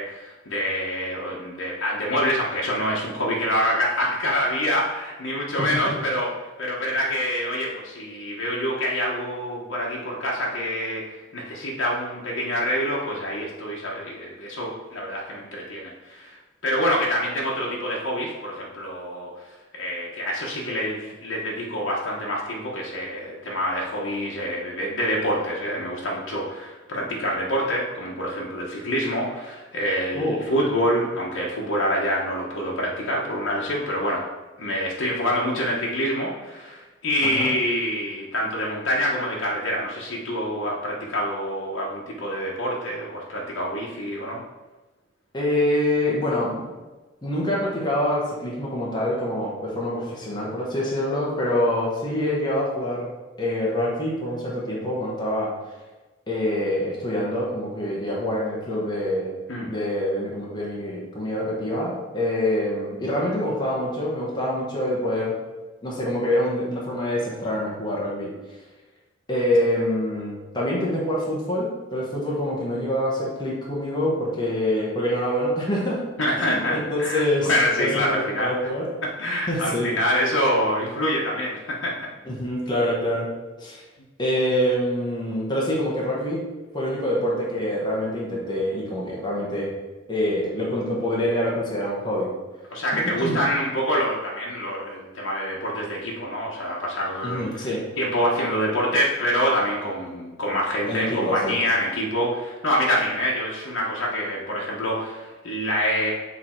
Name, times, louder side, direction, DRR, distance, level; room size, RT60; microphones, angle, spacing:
voice 1, 0.0-6.3 6.6-16.4 16.6-19.3 19.7-34.3 34.6-44.4 59.5-59.7 76.2-78.5 79.2-82.1 92.7-106.1, equal, 80° left, -4 dB, 1.0 m, -26 dB
voice 2, 45.3-46.7 47.2-53.1 53.4-55.5 56.3-59.3 59.7-65.3 65.8-68.3 69.3-76.0 76.4-77.5 77.8-78.9 79.5-79.9 82.2-83.3 83.6-83.8 84.2-86.4 86.7-89.7 90.1-92.3 93.2-93.4 97.2-97.8 100.9-101.5, left 1 dB, 25° left, -5 dB, 1.2 m, -25 dB
6.8 x 3.4 x 4.3 m, 1.2 s
head